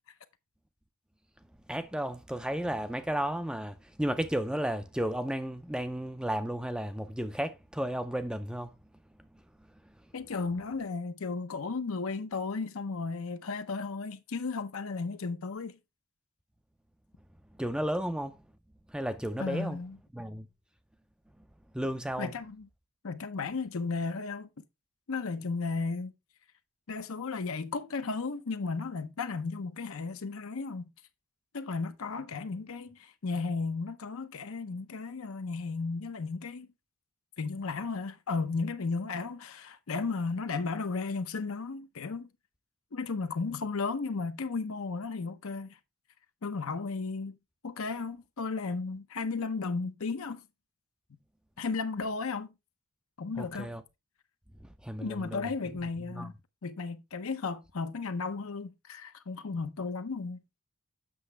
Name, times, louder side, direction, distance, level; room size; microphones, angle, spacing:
voice 1, 1.7-8.8 17.6-18.4 18.9-19.8 20.1-20.5 21.7-22.3 53.4-53.8 54.6-55.5 56.1-56.3, right 1 dB, 5° right, 0.4 m, -33 dB
voice 2, 10.1-15.8 19.4-20.0 22.2-22.7 23.0-24.5 25.1-26.1 26.9-30.9 31.5-36.7 37.4-42.3 42.9-45.8 46.4-47.4 47.6-50.4 51.6-52.5 53.2-53.7 55.0-56.3 56.6-60.4, left 4 dB, 70° left, 0.6 m, -34 dB
7.8 x 6.3 x 3.3 m
head